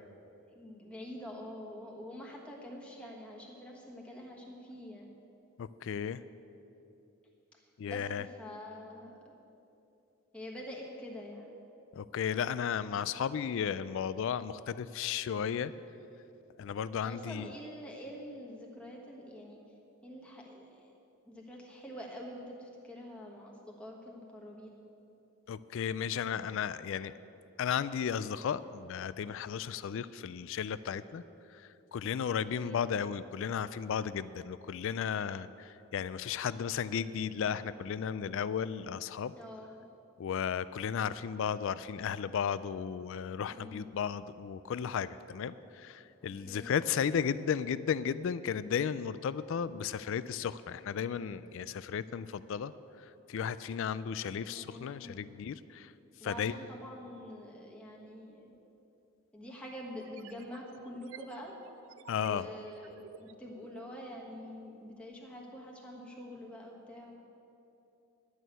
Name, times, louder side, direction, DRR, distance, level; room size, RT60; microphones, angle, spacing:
voice 1, 0.5-5.1 7.5-9.3 10.3-11.5 17.0-19.6 20.0-20.9 21.3-24.8 32.4-32.9 39.4-39.8 43.5-44.0 46.4-46.7 54.5-55.3 56.2-58.5 59.3-61.6 62.2-67.2, equal, 5° left, -2 dB, 1.4 m, -46 dB
voice 2, 5.6-6.2 7.8-8.3 11.9-15.7 16.6-17.5 25.5-27.1 27.6-31.2 31.5-39.3 40.2-52.7 53.3-55.9 56.2-56.5 62.1-62.5, left 7 dB, 60° left, 16 dB, 0.3 m, -34 dB
sound 1, 58.5-58.6 60.0-63.9, right 6 dB, 60° right, 0.5 m, -52 dB
11.0 x 6.4 x 9.2 m, 2.8 s
head